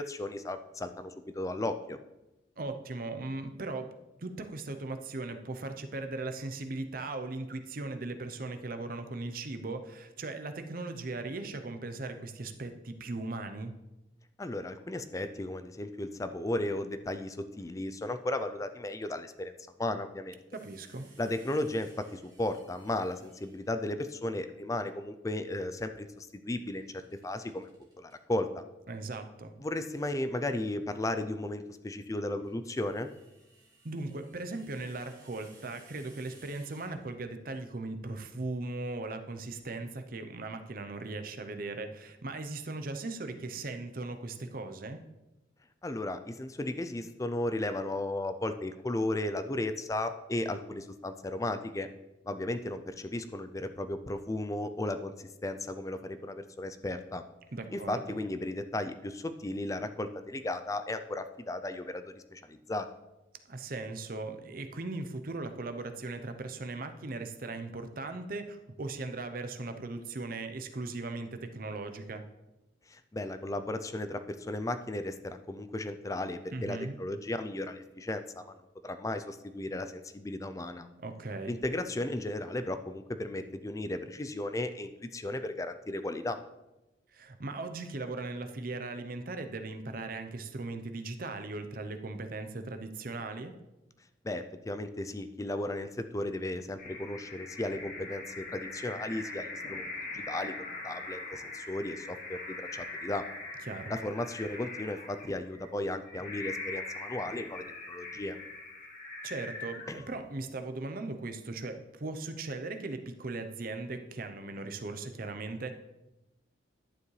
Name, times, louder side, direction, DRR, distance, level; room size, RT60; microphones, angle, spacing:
voice 1, 0.0-2.0 14.4-19.5 19.8-20.4 21.2-26.9 27.2-27.7 28.0-28.7 29.6-33.1 45.8-51.9 52.3-57.2 57.7-62.9 72.9-78.6 78.8-80.9 81.5-86.4 94.2-99.9 100.1-100.5 100.8-103.2 103.9-108.4 109.9-110.0, left 1 dB, 15° left, 9 dB, 0.4 m, -35 dB
voice 2, 2.6-3.9 4.2-13.7 20.5-21.1 28.9-29.5 33.8-45.0 57.5-58.2 63.5-72.3 76.5-77.0 81.0-81.6 87.1-93.5 103.7-103.9 109.2-115.8, right 2 dB, 50° right, 7 dB, 0.7 m, -38 dB
sound 1, 20.5-23.8 26.7-28.1 29.9-30.1 32.2-37.4, right 3 dB, 20° right, 2.6 m, -61 dB
sound 2, 96.8-110.3, left 2 dB, 45° left, 1.4 m, -42 dB
11.0 x 7.1 x 3.2 m, 0.97 s
head